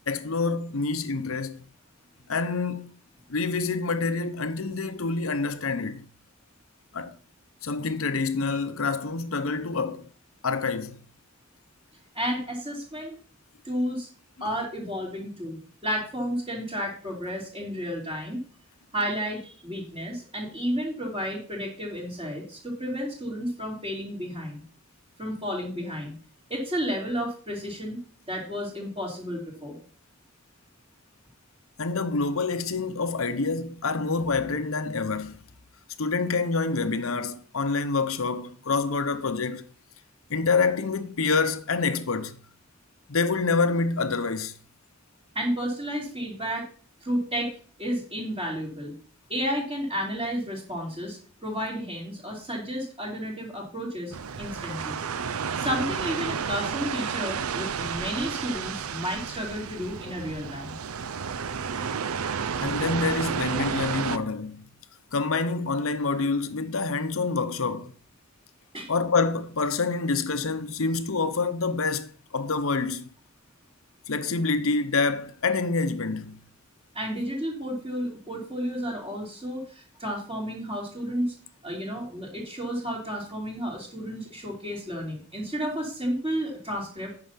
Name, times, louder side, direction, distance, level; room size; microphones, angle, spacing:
voice 1, 0.0-1.6 2.3-2.9 3.3-6.0 6.9-7.2 7.6-10.1 10.4-11.0 31.8-35.4 36.0-39.6 40.3-42.4 43.1-44.5 62.6-64.6 65.1-67.9 68.9-73.1 74.1-76.4, left 4 dB, 70° left, 0.9 m, -27 dB
voice 2, 12.1-13.2 13.6-14.1 14.4-18.4 18.9-24.6 25.2-26.1 26.5-28.0 28.3-29.8 45.3-46.6 47.0-47.5 47.8-48.9 49.3-55.0 55.5-60.8 68.7-68.9 76.9-81.3 81.6-87.1, equal, 25° right, 2.9 m, -32 dB
sound 1, 54.1-64.2, right 6 dB, 85° right, 0.6 m, -31 dB
9.0 x 5.8 x 5.7 m
head